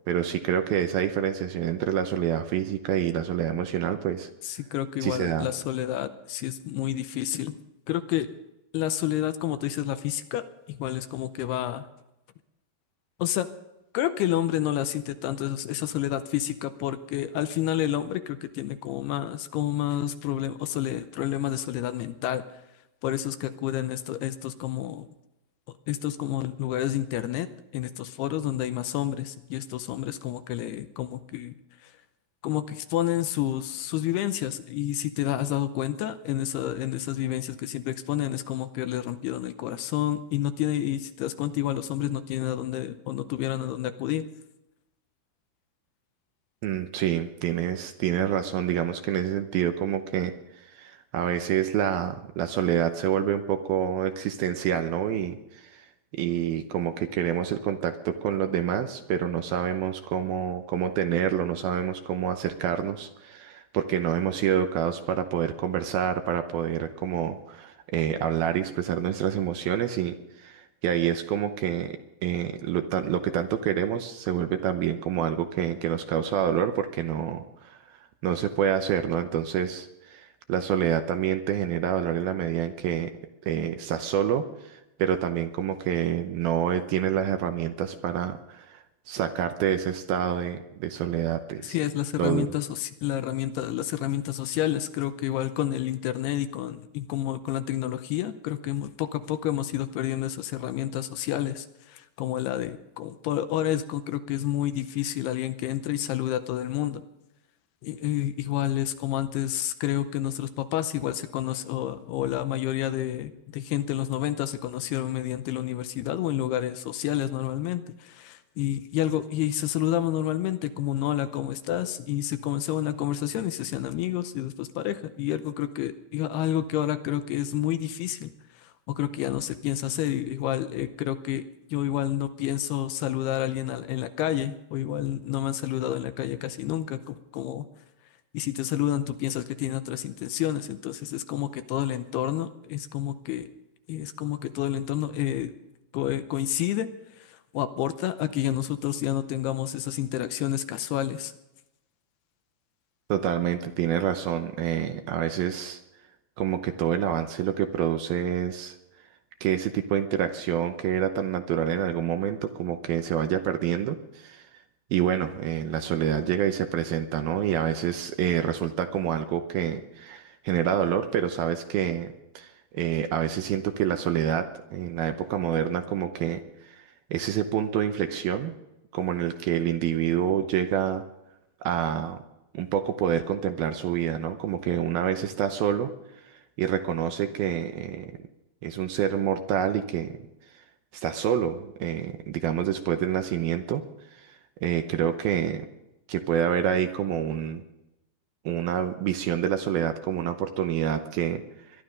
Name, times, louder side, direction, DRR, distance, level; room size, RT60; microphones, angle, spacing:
voice 1, 0.1-4.3 5.0-5.5 46.6-55.8 56.1-72.0 72.2-77.8 78.2-83.1 83.4-91.8 92.2-92.5 153.1-155.8 156.4-158.8 159.4-164.5 164.9-176.8 177.1-178.5 178.9-181.0 181.6-182.2 182.5-185.9 186.6-188.1 188.6-190.2 190.9-193.8 194.2-194.4 194.6-195.7 196.1-197.6 198.5-201.4, right 10 dB, 75° right, 7 dB, 2.4 m, -27 dB
voice 2, 4.4-7.6 7.9-8.3 8.7-11.9 13.2-13.5 13.9-22.4 23.0-25.1 25.9-27.5 27.7-31.6 31.8-31.9 32.4-44.3 91.6-107.0 107.8-131.4 131.7-137.7 138.3-143.5 143.9-145.5 145.9-146.9 147.2-151.3, left 12 dB, 80° left, 10 dB, 2.6 m, -29 dB
22.5 x 11.5 x 5.2 m, 0.92 s
omnidirectional pair, 4.9 m